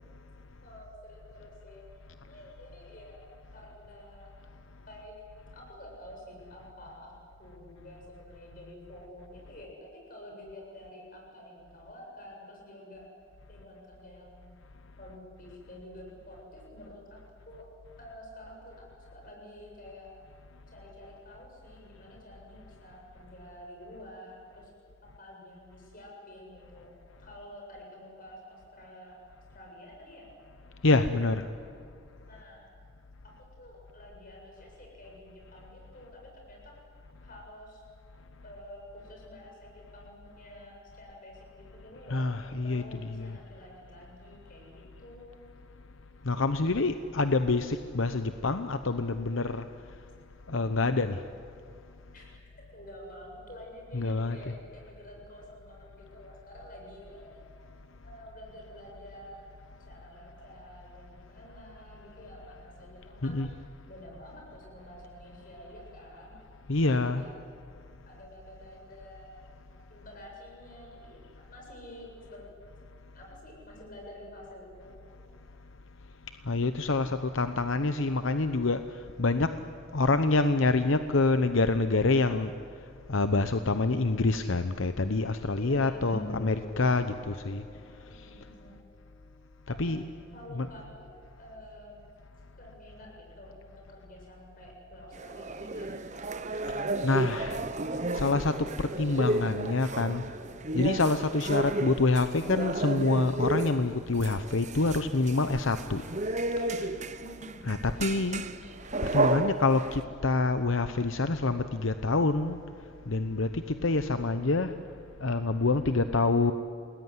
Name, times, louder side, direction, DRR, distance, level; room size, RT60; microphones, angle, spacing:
voice 1, 0.6-1.8 2.3-4.3 4.9-5.2 5.5-7.1 7.4-13.1 13.5-14.5 15.0-17.7 18.0-18.9 19.1-20.1 20.7-24.7 25.2-29.2 29.5-30.3 32.3-32.7 33.2-36.7 37.2-37.8 38.4-42.3 42.6-45.4 52.1-57.4 58.0-59.5 59.9-63.4 63.9-66.4 66.8-67.3 68.1-69.3 69.6-72.4 73.1-74.9 75.2-75.3 85.5-86.4 88.1-88.8 89.7-89.9 90.3-91.1 91.4-92.1 92.6-96.0 107.1-108.0, equal, 45° left, 0 dB, 7.8 m, -49 dB
voice 2, 30.8-31.5 42.1-43.4 46.2-49.7 50.5-51.2 53.9-54.4 63.2-63.5 66.7-67.3 76.4-79.5 79.9-82.5 83.1-87.6 89.8-90.0 90.5-90.7 97.0-97.6 98.1-100.2 100.7-106.0 106.6-106.9 107.6-108.4 109.0-112.6 113.1-114.7 115.2-116.5, left 3 dB, 75° left, 9 dB, 0.9 m, -27 dB
sound 1, 86.1-88.7, left 2 dB, 25° left, 0.6 m, -43 dB
sound 2, 95.2-110.0, right 2 dB, 35° right, 0.9 m, -32 dB
28.5 x 20.0 x 9.7 m, 2.4 s
head